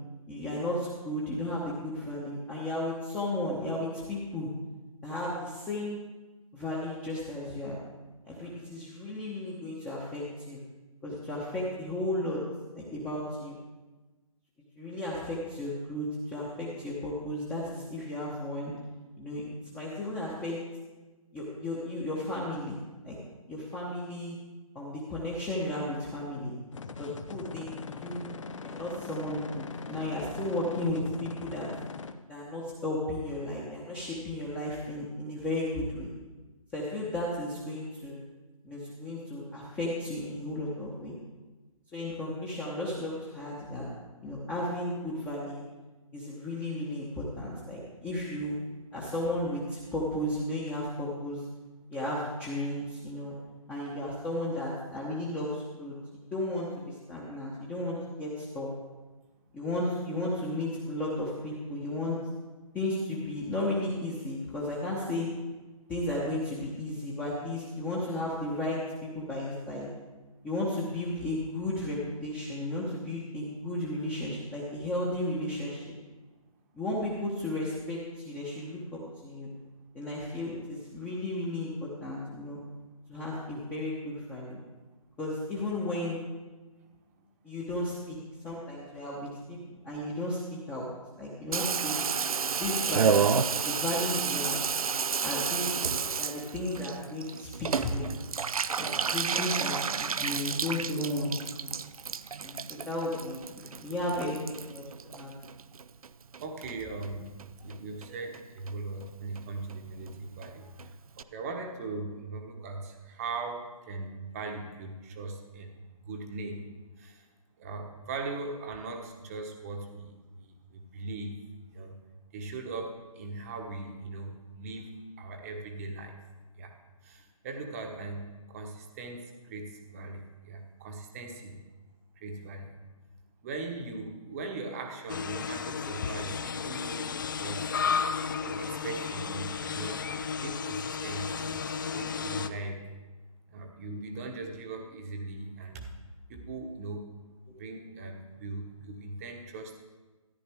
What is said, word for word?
you are not good, you don't have a good value, and you are with someone, you are with people that have the same value just as you are, I feel it is really, really going to affect you, because it will affect the whole lot, like, about you. It really affects your growth, it will affect your purpose. That is if you have one. You know, it might even affect your your your, your family, like your family, um, the connection you have with family. Because people think you are not someone good. Now you are still working with people that, that are not helping your life, they are not shaping your life in, in a very good way. So I feel that is going to, you know, it's going to affect you in a whole lot of ways. So in conclusion, I would just love to add that, you know, having good value is really, really important. Like, if you are someone with purpose, you know, you have purpose, you have dreams, you know, and you are someone that, that really loves growth, you don't want to be stagnant, you don't want to get stuck. You want you want to meet a lot of people, you want things to be not really easy, because I can't say things are going to be easy, but at least you want to have the right people by your side. You want to build a good reputation, you want to build a good relationship, like a healthy relationship. You want people to respect you, they should look up to you. Then I feel it is really, really important, you know, to have a very good value. Because even when you don't speak, sometimes you are with people and you don't speak out, like you don't speak this value, Hello. the values you have, are things are the things that are going to speak to you. Like, the things that you don't even want to speak. So that would be, you have anything else to add? Okay, um, you- you've said a whole lot when it comes to the unity value. Okay, I wanted to, you know, look at how can value build trust in good name. Uh, value are not just what we, we, we believe, you know, they showed up in how we, you know, live our everyday life. Yeah. Let's look at um, consistent creates value. Yeah, consistency creates value. When you when your action reflects your value, your your expression, you know, being consistent, like uh, you you don't just give up easily, and people, you know, bring um, will will intend trust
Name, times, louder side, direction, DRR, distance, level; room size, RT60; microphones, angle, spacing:
voice 1, 0.3-4.5 5.0-6.0 6.5-7.8 8.2-10.6 11.0-12.4 12.7-13.6 14.8-18.7 19.2-19.5 19.7-20.6 21.3-22.7 23.0-23.2 23.5-24.4 24.7-26.5 27.0-28.2 28.6-31.7 32.3-36.1 36.7-38.2 38.6-41.2 41.9-43.9 44.2-45.6 46.1-48.5 48.9-51.4 51.9-53.3 53.7-58.7 59.5-62.2 62.7-65.3 65.9-69.9 70.4-76.0 76.7-79.5 79.9-82.6 83.1-84.6 85.2-86.2 87.4-88.2 88.4-89.6 89.8-90.4 90.7-90.8 91.2-92.0 92.6-94.6 95.2-98.2 98.8-101.7 102.4-105.3, left 1 dB, 10° left, -6 dB, 1.0 m, -34 dB
sound 1, 26.7-32.1, left 5 dB, 55° left, 0.7 m, -41 dB
voice 2, 86.8-87.3 105.6-105.7 106.4-107.3 107.6-110.9 111.1-117.2 117.6-121.4 121.7-122.0 122.3-126.2 126.6-126.8 127.0-131.6 132.2-132.8 133.4-137.8 138.4-140.1 140.4-141.5 141.9-143.0 143.5-145.9 146.3-147.0 147.6-149.8, right 3 dB, 25° right, 4 dB, 1.1 m, -39 dB
Water tap faucet / Bathtub (filling or washing), 91.5-106.1 106.3-107.1 107.4-107.5 107.7-107.8 108.0-108.4 108.7-108.8 109.0-109.1 109.4-109.5 109.7-109.8 110.0-110.1 110.4-110.5 110.8-110.9 111.2-111.3, right 6 dB, 70° right, 0.5 m, -31 dB
sound 2, 135.1-142.5, left 6 dB, 35° left, 0.4 m, -33 dB
14.0 x 10.5 x 3.5 m, 1.2 s
figure-of-eight pair, 150°, 19 cm